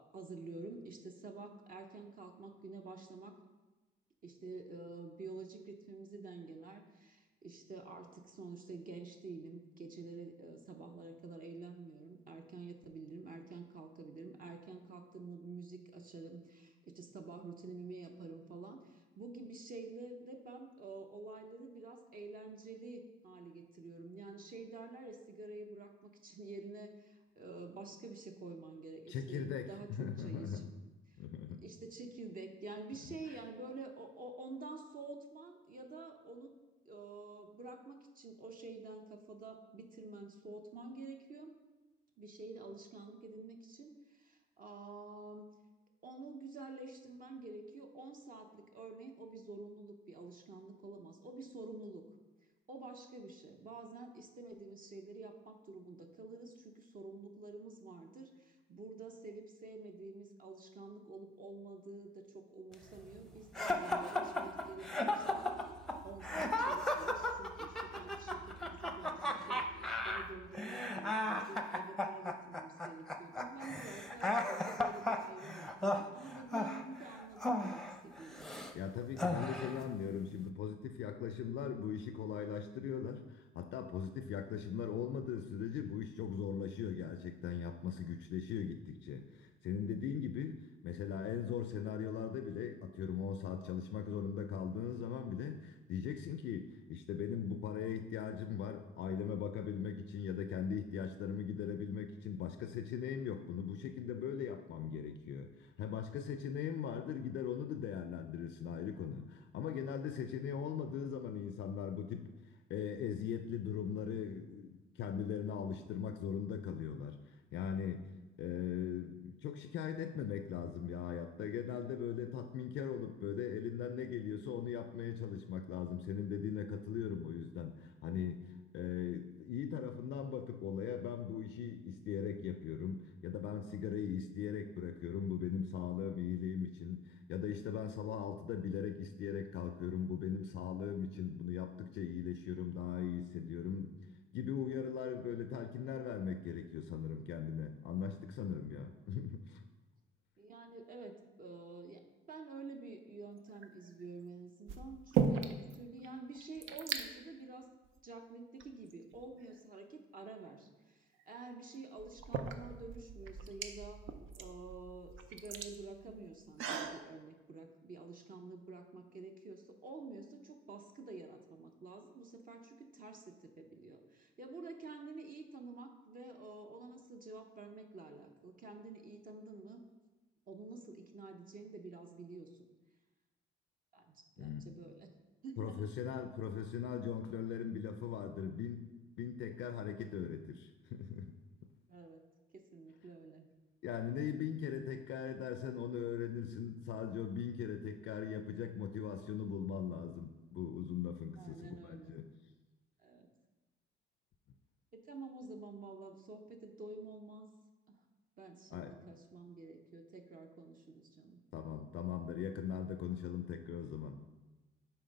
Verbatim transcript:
hazırlıyorum. İşte sabah erken kalkmak, güne başlamak, işte e, biyolojik ritmimizi dengeler. İşte artık sonuçta genç değilim. Geceleri e, sabahlara kadar eğlenmiyorum. Erken yatabilirim, erken kalkabilirim. Erken kalktığımda bir müzik açarım. İşte sabah rutinimi yaparım falan. Bu gibi şeylerde ben e, olayları biraz eğlenceli hale getiriyorum. Yani şey derler ya, sigarayı bırakmak için yerine e, başka bir şey koyman gerek. İşte Çekirdek. daha çok çay iç, işte çekirdek, yani bir şey, yani böyle o, o- ondan soğutman ya da onu e, bırakmak için o şeyden kafada bitirmen, soğutman gerekiyor. Bir şeyi de alışkanlık edinmek için aa, onu güzelleştirmen gerekiyor. on saatlik örneğin, o bir zorunluluk, bir alışkanlık olamaz. O bir sorumluluk. O başka bir şey. Bazen istemediğimiz şeyleri yapmak durumunda kalırız çünkü sorumluluklarımız vardır. Burada sevip sevmediğimiz, alışkanlık olup olmadığı da çok umursamıyor. Biz illa çalışmamız gerekiyorsa on saat çalışırız. Çünkü işte kendi şirketimize gerekecek, eve döndüğümüz zaman bir eve para getirmemiz gerekiyor. Ben biraz daha böyle bir şeyler yapıyorum. Bunu da anlatmak istediğim. Ya tabii ki ben de seni anlıyorum. Şimdi pozitif yaklaşımlar bu işi kolaylaştırıyorlar. Hatta pozitif yaklaşımlar olmadığı sürece bu iş çok zorlaşıyor gerçekten. Yapması güçleşiyor gittikçe. Senin dediğin gibi mesela en zor senaryolarda bile, atıyorum on saat çalışmak zorunda kaldığın zaman bile diyeceksin ki işte benim bu paraya ihtiyacım var. Aileme bakabilmek için ya da kendi ihtiyaçlarımı giderebilmek için başka seçeneğim yok. Bunu bu şekilde böyle yapmam gerekiyor. Ha, başka seçeneğim vardır, gider onu da değerlendirirsin, ayrı konu. Ama genelde seçeneği olmadığı zaman insanlar bu tip e, eziyetli durumları kendilerine alıştırmak zorunda kalıyorlar. Yani e, çok şikayet etmemek lazım ya hayatta. Genelde böyle tatminkar olup böyle elinden ne geliyorsa onu yapmaya çalışmak lazım. Senin dediğine katılıyorum o yüzden. Hani e, iyi tarafından bakıp olaya, ben bu işi isteyerek yapıyorum ya da ben sigarayı isteyerek bırakıyorum, bu benim sağlığım, iyiliğim için, ya da işte ben sabah altıda bilerek isteyerek kalkıyorum, bu benim sağlığım için, bunu yaptıkça iyileşiyorum, daha iyi hissediyorum gibi uyarılar, böyle telkinler vermek gerekiyor sanırım kendine. Anlaştık sanırım ya. Yani evet, e, ya ben öyle bir yöntem izliyorum en azından. Çünkü öteki türlü, yani bir şey olmuyorsa da biraz Jacklet'teki gibi, olmuyorsa hareket, ara ver. Eğer bir şey alışkanlığa dönüşmüyorsa ya da e, sigarayı bırakamıyorsan, bir örnek, bırak, bir alışkanlığı bırakmak gerekiyorsa, olmuyorsa çok baskı da yaratmamak lazım. Bu sefer çünkü ters de tepebiliyor. Ya burada kendini iyi tanımak ve e, ona nasıl cevap vermekle alakalı. Kendini iyi tanıdın mı, onu nasıl ikna edeceğini de biraz biliyorsun. Bence, bence Hmm. böyle. Profesyonel profesyonel jonglörlerin bir lafı vardır. Bin, bin tekrar hareket öğretir. Evet, kesinlikle öyle. Yani neyi bin kere tekrar edersen onu öğrenirsin. Sadece o bin kere tekrar yapacak motivasyonu bulman lazım. Bu uzun lafın kısası bu Aynen öyle. bence. Evet. E tamam, o zaman vallahi bu sohbete doyum olmaz. Ben Ay, şimdi kaçmam gerekiyor. Tekrar konuşuruz canım. tamam, tamamdır. Yakınlarda konuşalım tekrar o zaman.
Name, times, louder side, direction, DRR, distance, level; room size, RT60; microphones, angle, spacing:
voice 1, 0.0-3.4 4.2-30.6 31.1-31.2 31.6-36.5 36.9-41.5 42.2-45.5 46.0-52.1 52.7-65.5 66.0-78.5 150.4-152.0 152.3-157.7 158.0-164.0 164.4-179.8 180.5-182.5 183.9-185.1 185.4-185.9 191.9-192.2 192.5-193.5 201.4-202.1 203.0-203.3 204.9-207.5 207.9-208.0 208.4-211.4, right 3 dB, 45° right, 4 dB, 0.7 m, -49 dB
voice 2, 29.1-30.7 31.2-31.6 78.7-112.3 112.7-118.1 118.4-143.9 144.3-149.6 184.4-184.7 185.6-188.9 189.2-191.3 193.8-202.3 208.7-208.9 211.5-214.3, left 8 dB, 70° left, 8 dB, 0.4 m, -40 dB
sound 1, 62.8-70.4, right 2 dB, 65° right, 2.3 m, -56 dB
sound 2, 63.6-78.7 79.2-79.9, left 1 dB, ahead, 0.6 m, -36 dB
sound 3, 153.5-153.9 154.7-155.8 156.0-156.1 156.4-157.0 157.9-158.0 158.6-159.5 161.2-161.3 162.0-167.0, right 6 dB, 80° right, 0.5 m, -38 dB
5.6 x 4.0 x 5.2 m, 1.1 s
cardioid pair, 90°, 20 cm